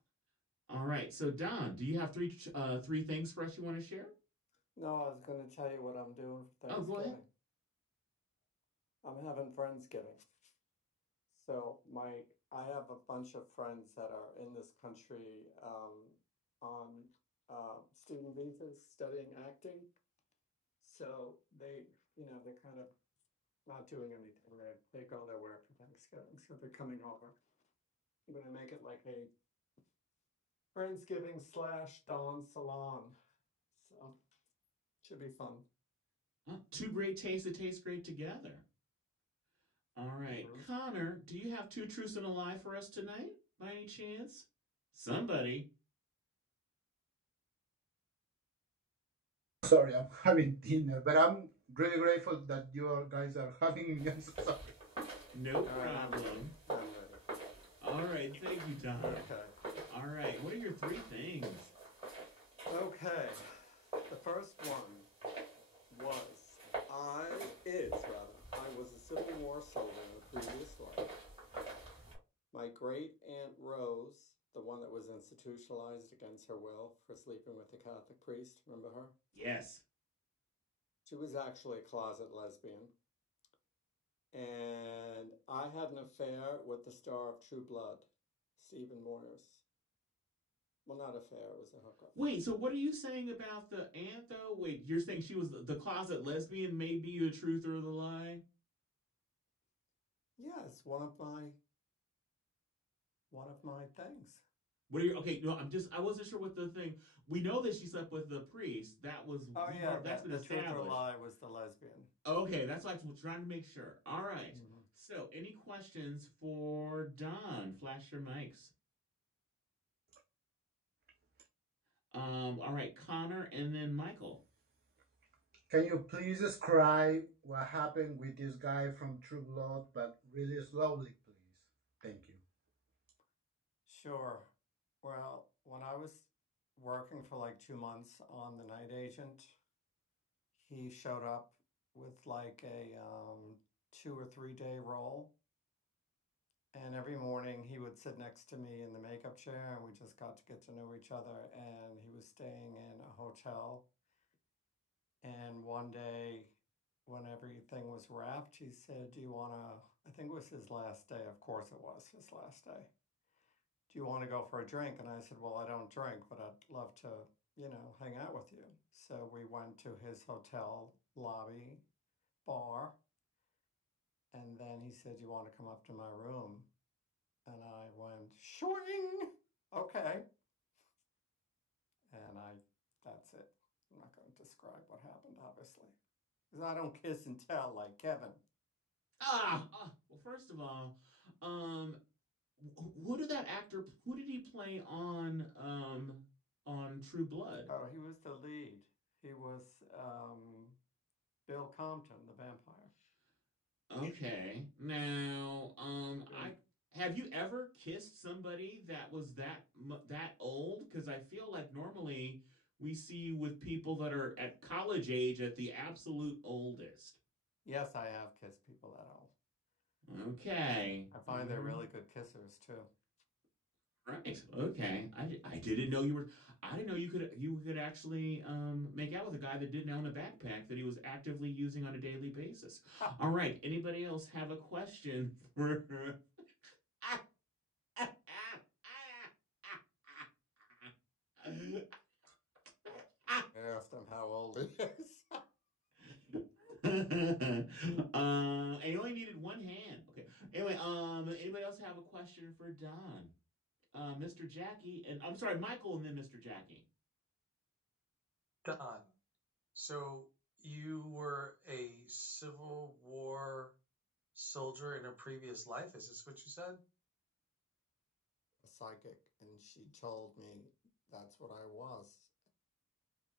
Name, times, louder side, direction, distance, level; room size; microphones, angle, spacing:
voice 1, 0.7-4.1 6.7-7.1 36.5-38.6 40.0-44.4 44.9-45.6 55.3-56.5 57.8-59.2 59.9-61.7 79.4-79.8 92.1-98.4 104.9-110.9 112.2-114.5 115.0-118.7 122.1-124.4 189.2-192.0 192.6-196.2 196.7-197.7 203.9-206.5 206.9-212.3 212.8-217.1 220.1-221.8 224.1-235.3 235.6-236.1 236.6-236.7 237.0-237.2 238.0-238.6 238.8-239.3 239.6-239.8 240.1-240.2 240.8-240.9 241.4-241.8 242.2-242.3 242.8-243.4 246.0-253.3 253.9-256.8, left 1 dB, 65° right, 1.8 m, -41 dB
voice 2, 4.8-7.2 9.0-10.2 11.5-16.2 16.6-17.1 17.5-19.9 20.9-22.9 23.7-27.3 28.3-29.3 30.8-33.2 33.9-34.1 35.0-35.6 40.3-40.7 55.6-57.2 59.0-59.7 62.6-65.1 65.9-66.6 66.9-71.1 72.5-79.1 81.1-82.9 84.3-88.0 88.6-89.6 90.9-92.1 100.4-101.6 103.3-104.4 109.5-112.1 114.5-114.8 133.9-134.5 135.0-136.2 136.8-139.6 140.7-141.4 141.9-143.6 143.9-145.3 146.7-153.8 155.2-156.5 157.1-162.9 163.9-167.3 167.6-171.8 172.5-172.9 174.3-176.6 177.5-179.3 179.7-180.3 182.1-182.6 183.0-183.5 183.9-185.9 186.5-188.4 197.7-198.9 199.2-200.7 201.5-202.9 204.0-204.1 206.3-206.5 217.7-219.3 221.1-222.9 233.0-233.1 243.5-245.5 268.6-270.7 271.1-272.2, left 4 dB, 30° left, 0.4 m, -46 dB
voice 3, 49.6-51.5 51.8-54.6 125.7-131.1 132.0-132.2, right 4 dB, 45° right, 0.4 m, -33 dB
sound 1, 54.0-72.2, right 2 dB, 25° right, 2.0 m, -46 dB
voice 4, 258.6-259.1 259.7-260.2 260.6-263.7 264.3-266.8, right 1 dB, 10° right, 0.9 m, -46 dB
4.7 x 2.5 x 2.9 m
head